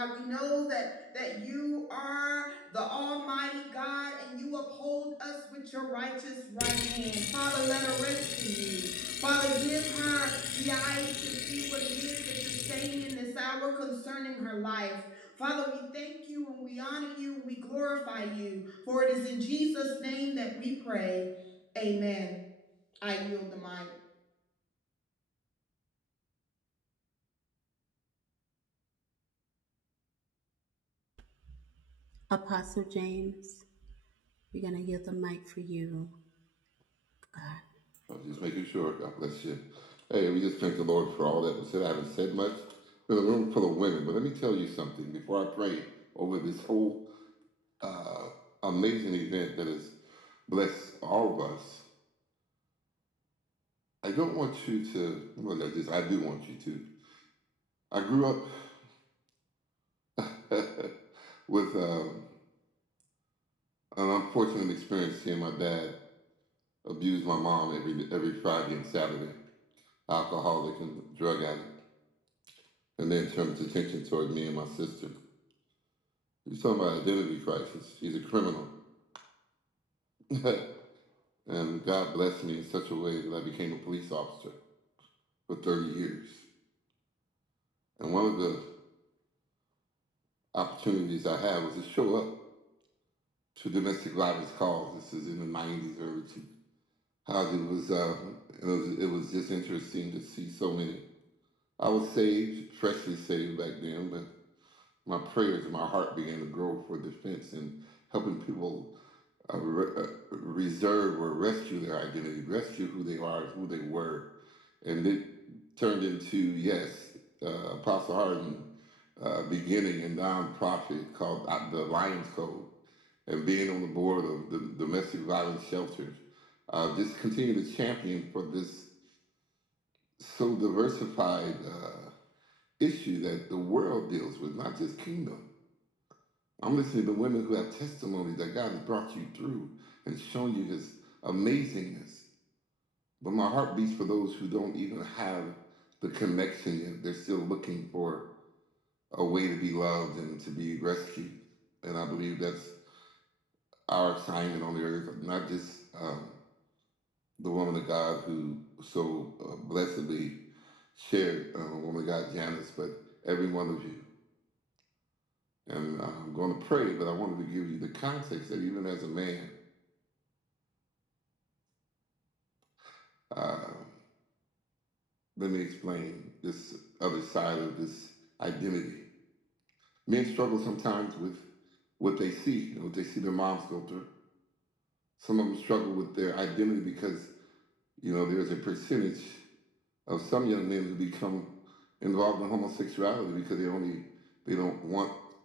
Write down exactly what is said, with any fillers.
We know that, that you are the Almighty God, and you uphold us with your righteous right hand. Father, let her rest in you. Father, give her the eyes to see what it is that you're saying in this hour concerning her life. Father, we thank you and we honor you and we glorify you, for it is in Jesus' name that we pray. Amen. I yield the mic. Apostle James, we're going to yield the mic for you. God. I'm just making sure. God bless you. Hey, we just thank the Lord for all that was said. I haven't said much. There's a room full of women, but let me tell you something before I pray over this whole uh, amazing event that has blessed all of us. I don't want you to, well, I just, I do want you to. I grew up with um, an unfortunate experience seeing my dad abuse my mom every every Friday and Saturday, alcoholic and drug addict, and then turn his attention toward me and my sister. He's talking about identity crisis. He's a criminal. And God blessed me in such a way that I became a police officer for thirty years. And one of the opportunities I had was to show up to domestic violence calls. This is in the nineties, early two thousands. It was, uh, it was, it was just interesting to see so many. I was saved, freshly saved back then, but my prayers and my heart began to grow for defense and helping people uh, re- uh, reserve or rescue their identity, rescue who they are, who they were. And it turned into, yes, uh, Apostle Harden uh, beginning a nonprofit called the Lions Code, and being on the board of the domestic violence shelters. Uh, just continue to champion for this so diversified uh, issue that the world deals with, not just Kingdom. I'm listening to women who have testimonies that God has brought you through and shown you his amazingness. But my heart beats for those who don't even have the connection yet. They're still looking for a way to be loved and to be rescued. And I believe that's our assignment on the earth, not just um, the woman of God who so uh, blessedly shared, uh, woman of God Janice, but every one of you. And uh, I'm going to pray, but I wanted to give you the context that even as a man, uh, let me explain this other side of this identity. Men struggle sometimes with what they see, and what they see their moms go through. Some of them struggle with their identity because, you know, there's a percentage of some young men who become involved in homosexuality because they only they don't want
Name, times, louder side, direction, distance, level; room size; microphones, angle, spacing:
voice 1, 0.0-21.3 21.7-22.4 23.0-23.9, equal, 5° left, 3.4 m, -35 dB
sound 1, 6.6-13.2, left 9 dB, 50° left, 0.6 m, -36 dB
voice 2, 32.3-33.4 34.5-36.1 37.4-37.6, right 6 dB, 75° right, 0.4 m, -35 dB
voice 3, 38.1-42.8 43.1-45.9 46.2-47.2 47.8-48.3 48.6-51.8 54.0-57.2 57.9-58.8 60.2-62.2 63.9-66.0 66.8-69.3 70.1-71.7 73.0-75.2 76.5-78.7 80.3-80.6 81.5-84.6 85.5-86.4 88.0-88.7 90.5-92.3 93.6-96.5 97.3-101.0 101.8-104.3 104.7-109.2 109.5-117.1 117.4-122.7 123.3-128.8 130.2-132.1 132.8-135.4 136.6-142.2 143.2-145.6 146.0-148.2 149.1-151.3 151.8-153.1 153.9-156.3 157.4-163.0 163.2-164.0 165.7-169.5 172.8-173.0 173.3-173.9 175.4-178.1 178.4-179.0 180.1-181.4 182.0-184.1 185.2-187.3 188.0-189.4 190.1-194.0 194.5-195.1, right 2 dB, 25° right, 0.5 m, -33 dB
14.0 x 8.4 x 4.3 m
head